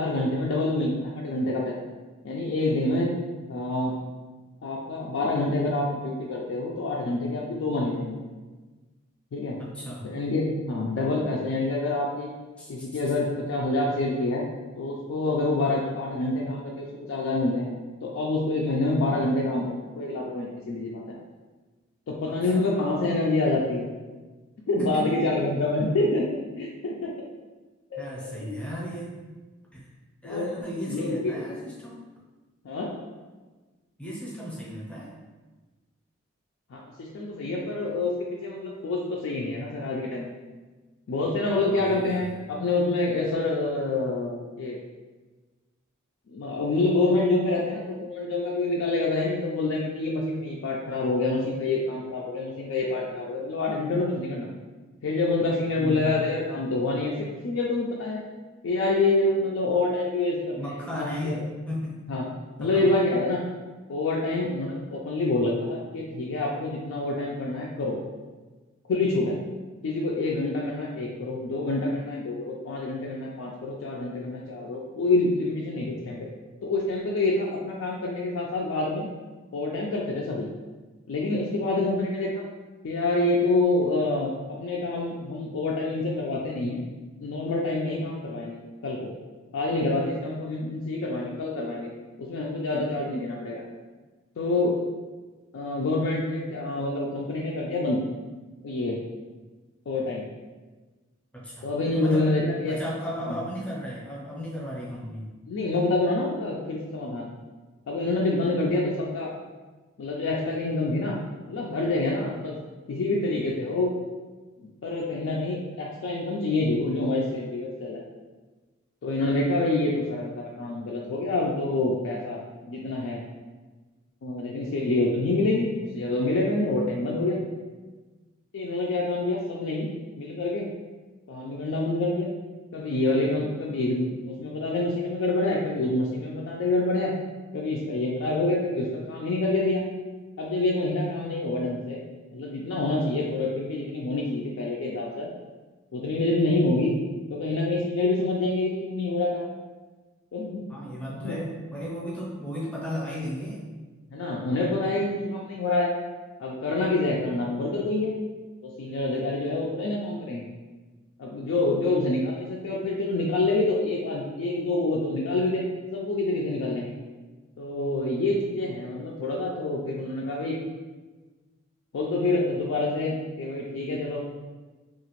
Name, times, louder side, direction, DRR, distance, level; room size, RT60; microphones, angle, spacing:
voice 1, 0.0-1.8 2.2-3.1 3.5-3.9 4.6-8.2 9.3-9.6 10.0-12.3 12.7-14.4 14.8-17.7 18.0-21.2 22.1-23.9 24.7-26.3 26.6-27.1 27.9-28.7 30.2-30.5 30.9-31.4 32.6-32.9 36.7-40.3 41.1-44.8 46.3-54.5 55.0-58.2 58.6-61.4 62.1-62.3 62.6-63.4 63.9-68.0 68.9-69.4 69.8-76.2 76.6-79.1 79.5-80.5 81.1-82.4 82.8-86.8 87.2-89.1 89.5-91.9 92.2-93.6 94.4-94.7 95.5-98.0 98.6-99.0 99.9-100.2 101.6-102.8 103.2-103.4 105.5-107.3 107.9-109.3 110.0-111.2 111.5-112.6 112.9-113.9 114.6-118.0 119.0-123.2 124.2-127.4 128.5-129.9 130.2-130.7 131.3-132.3 132.7-137.1 137.5-139.8 140.4-142.0 142.3-145.3 145.9-146.9 147.3-149.5 150.3-150.7 151.1-151.4 154.1-155.9 156.4-158.1 158.6-160.4 161.2-165.7 165.9-166.9 167.6-170.6 171.9-174.2, left 2 dB, 65° left, -3 dB, 0.3 m, -27 dB
voice 2, 9.6-10.1 12.6-12.9 22.2-22.7 24.8-25.1 28.0-29.2 29.7-29.9 30.2-32.0 34.0-35.1 41.6-42.4 55.8-56.2 60.6-62.0 62.6-62.9 101.3-102.3 102.6-105.3 150.7-153.7, equal, 5° left, -6 dB, 0.5 m, -35 dB
2.8 x 2.4 x 2.9 m, 1.3 s
head